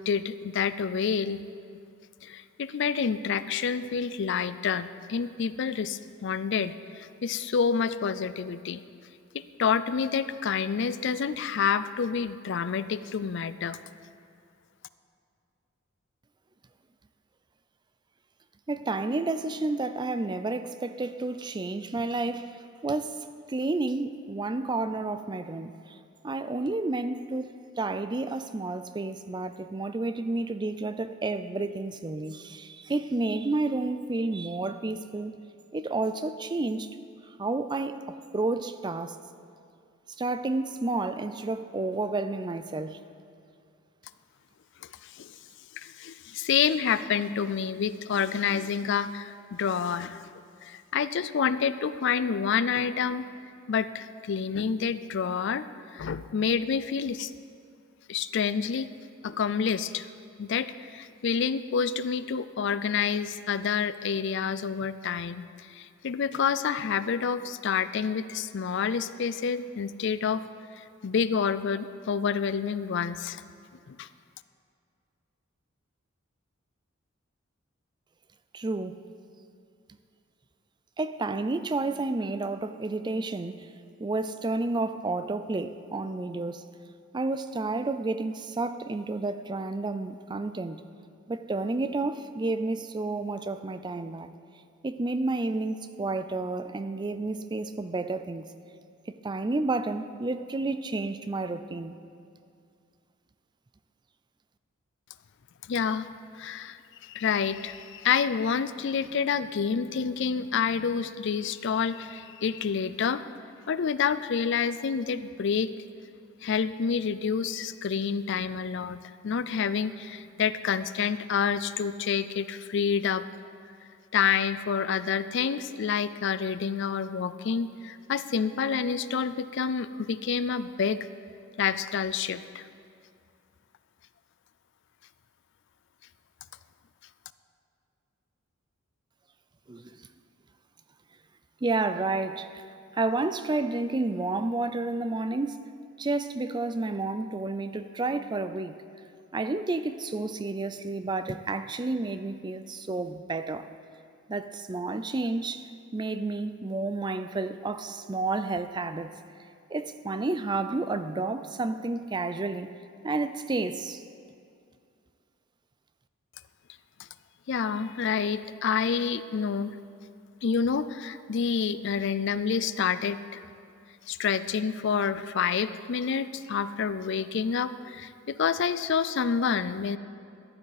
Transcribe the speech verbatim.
did that whale. It made interaction feel lighter and people responded with so much positivity. It taught me that kindness doesn't have to be dramatic to matter. A tiny decision that I have never expected to change my life was cleaning one corner of my room. I only meant to tidy a small space, but it motivated me to declutter everything slowly. It made my room feel more peaceful. It also changed how I approach tasks, starting small instead of overwhelming myself. Same happened to me with organizing a drawer. I just wanted to find one item, but cleaning that drawer made me feel s- strangely accomplished. That feeling pushed me to organize other areas over time. It becomes a habit of starting with small spaces instead of big over- overwhelming ones. True. A tiny choice I made out of irritation was turning off autoplay on videos. I was tired of getting sucked into that random content, but turning it off gave me so much of my time back. It made my evenings quieter and gave me space for better things. A tiny button literally changed my routine. Yeah, right. I once deleted a game thinking I'd reinstall it later, but without realizing that break helped me reduce screen time a lot. Not having that constant urge to check it freed up time for other things like uh, reading or walking. A simple uninstall become became a big lifestyle shift. Yeah, right. I once tried drinking warm water in the mornings just because my mom told me to try it for a week. I didn't take it so seriously, but it actually made me feel so better. That small change made me more mindful of small health habits. It's funny how you adopt something casually and it stays. Yeah, right. I know. You know, the uh, randomly started stretching for five minutes after waking up because I saw someone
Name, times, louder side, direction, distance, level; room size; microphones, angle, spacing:
voice 1, 0.1-1.4 2.2-8.8 9.3-13.8 45.0-45.3 45.8-50.2 50.6-53.3 53.7-57.3 58.1-58.9 59.2-60.1 60.4-70.4 70.8-73.4 73.9-74.1 105.7-106.1 106.3-113.2 113.7-115.7 116.4-119.0 119.2-123.2 124.1-131.0 131.6-132.6 167.5-169.7 170.4-173.4 174.1-180.0, left 6 dB, 60° left, 0.4 m, -28 dB
voice 2, 18.7-22.6 22.8-26.0 26.2-35.4 35.7-37.0 37.4-39.2 40.2-43.0 78.5-79.0 81.0-83.7 84.0-86.7 87.1-90.8 91.3-94.3 94.8-98.5 99.1-102.0 139.7-140.0 141.6-142.6 142.9-145.6 146.0-148.8 149.3-153.7 154.3-159.1 159.7-162.7 163.0-164.0, right 2 dB, 20° right, 0.4 m, -31 dB
14.5 x 12.0 x 4.1 m
head